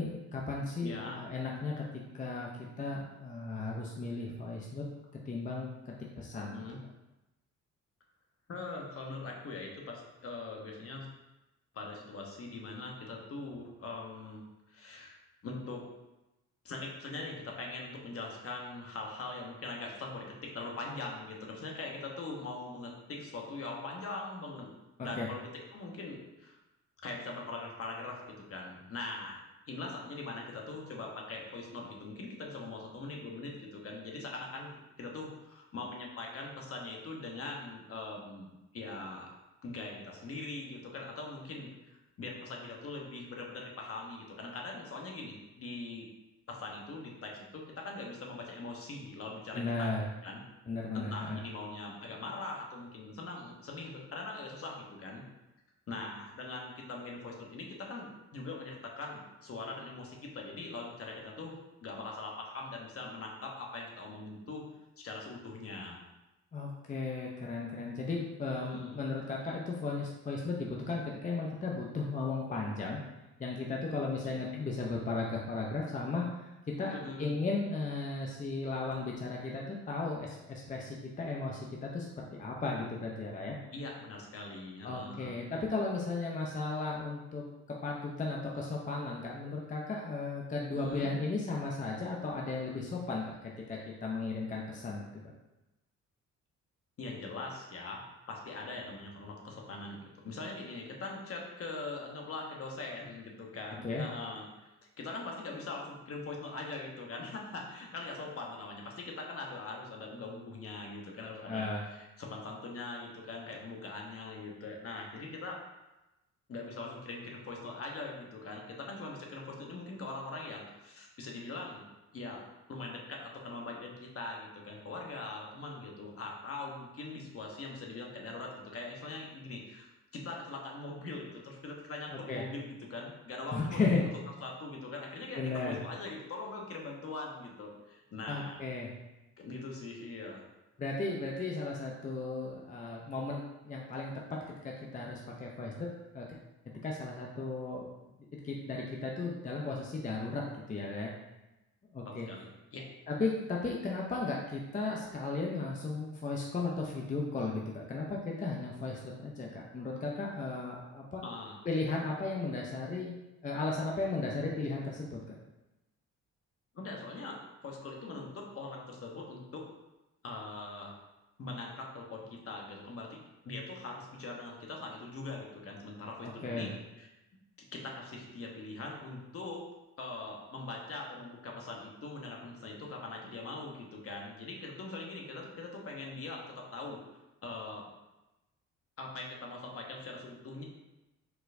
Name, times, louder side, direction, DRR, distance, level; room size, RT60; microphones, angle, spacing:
voice 1, 0.0-1.8 2.1-2.5 2.8-4.8 5.3-5.7 6.2-6.6 25.0-25.3 49.5-50.0 50.7-51.4 66.5-73.0 73.4-76.5 76.8-83.6 84.8-87.4 87.8-95.1 103.8-104.0 111.5-111.8 132.3-132.4 133.5-134.1 135.4-135.7 138.3-138.9 140.8-145.9 146.1-146.4 146.8-147.9 148.3-150.4 150.7-151.1 151.9-152.3 153.1-161.2 161.6-163.2 163.4-165.2 176.2-176.7, left 3 dB, 25° left, -1 dB, 0.6 m, -35 dB
voice 2, 0.8-1.2 6.4-6.8 8.5-11.1 11.7-14.4 14.7-15.9 16.6-24.7 25.0-26.6 27.0-28.2 28.5-29.4 29.7-39.3 39.6-46.1 46.5-50.4 50.9-55.2 55.9-64.6 65.0-66.0 68.5-69.0 74.2-74.4 76.9-77.4 83.7-85.3 90.7-91.1 97.0-98.0 98.3-104.7 105.0-115.6 116.5-129.9 130.1-134.1 134.4-138.6 139.4-140.4 152.1-152.9 161.2-161.6 166.7-169.7 170.2-170.9 171.4-173.2 173.4-176.7 177.0-177.1 177.6-179.7 180.0-187.0 187.4-187.9 189.0-190.6, left 3 dB, 50° left, 0 dB, 1.0 m, -42 dB
4.4 x 4.3 x 2.6 m, 0.99 s
cardioid pair, 90°, 30 cm